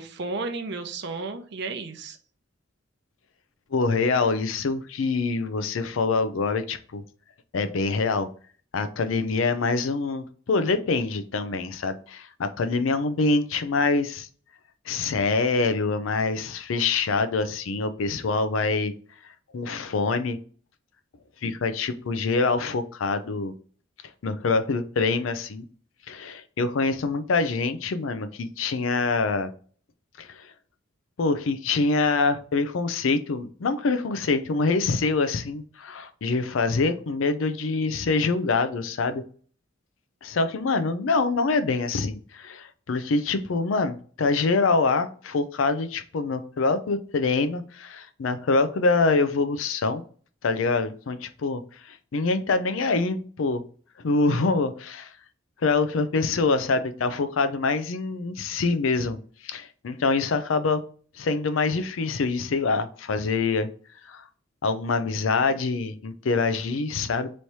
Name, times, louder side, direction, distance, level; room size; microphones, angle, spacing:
voice 1, 0.0-2.2, right 3 dB, 60° right, 0.6 m, -33 dB
voice 2, 3.7-7.0 7.5-8.3 8.7-14.3 14.9-18.9 19.5-20.4 21.4-23.5 24.2-25.7 26.1-29.5 30.2-30.5 31.2-39.2 40.2-50.0 50.4-53.6 54.0-55.1 55.6-59.2 59.4-60.8 61.2-63.7 64.0-64.2 64.6-67.3, left 3 dB, 85° left, 0.5 m, -25 dB
3.2 x 2.7 x 4.5 m
head